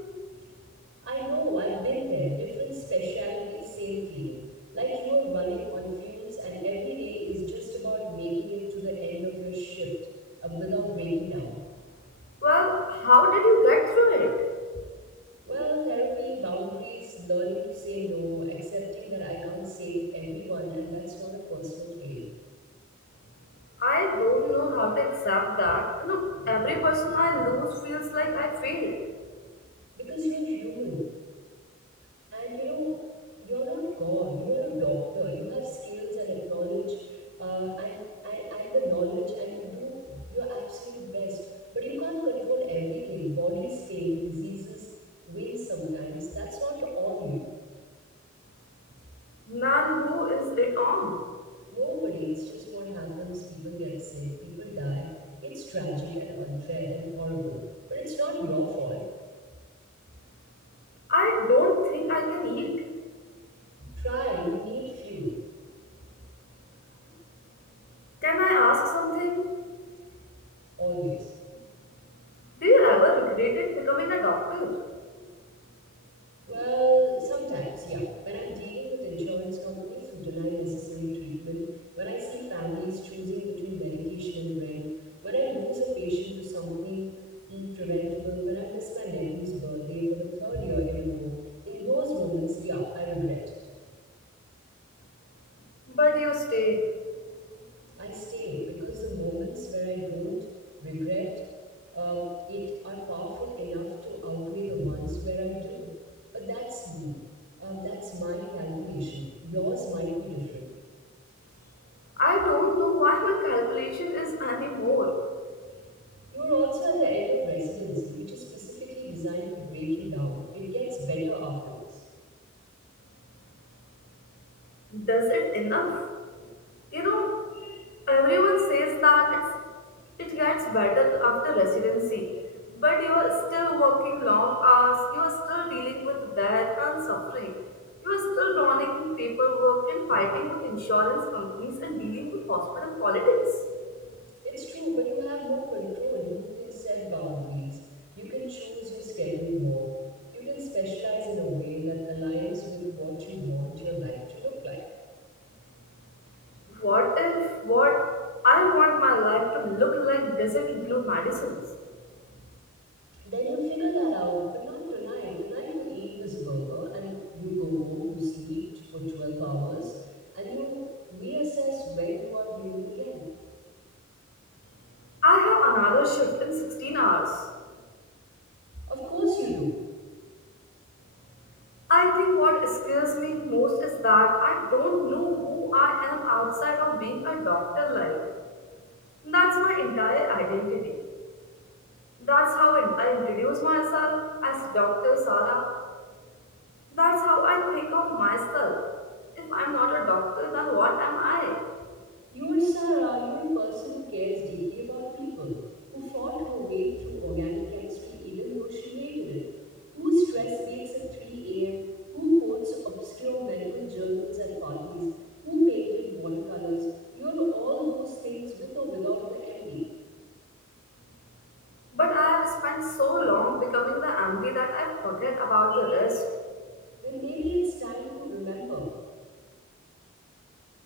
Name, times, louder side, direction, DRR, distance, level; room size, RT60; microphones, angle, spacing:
voice 1, 1.0-4.5 4.7-9.9 10.4-11.6 15.4-22.3 30.0-31.1 32.3-33.0 33.4-41.4 41.7-44.9 45.3-47.4 51.7-55.1 55.4-57.6 57.9-59.0 63.8-65.4 70.8-71.3 76.5-81.7 82.0-84.9 85.2-87.1 87.5-91.4 91.6-93.4 98.0-100.5 100.8-101.4 101.9-105.9 106.3-107.2 107.6-110.7 116.3-122.0 144.4-147.8 148.1-149.9 150.3-154.8 163.2-168.7 168.9-169.9 170.3-173.3 178.9-179.8 202.3-205.6 205.9-209.5 209.9-211.8 212.1-215.1 215.4-216.9 217.1-219.8 227.0-229.0, right 1 dB, 65° right, 1 dB, 6.5 m, -31 dB
voice 2, 12.4-14.4 23.8-28.9 49.5-51.2 61.1-62.8 68.2-69.5 72.6-74.7 95.9-96.8 112.2-115.1 124.9-126.0 126.9-127.3 128.1-129.4 130.2-132.3 132.7-137.5 138.0-143.4 156.7-158.0 158.4-161.6 175.2-177.4 181.9-188.2 189.2-190.9 192.2-195.7 196.9-198.8 199.4-201.6 221.9-226.2, left 2 dB, 50° left, 4 dB, 6.0 m, -24 dB
29.0 x 20.0 x 8.9 m, 1.5 s
head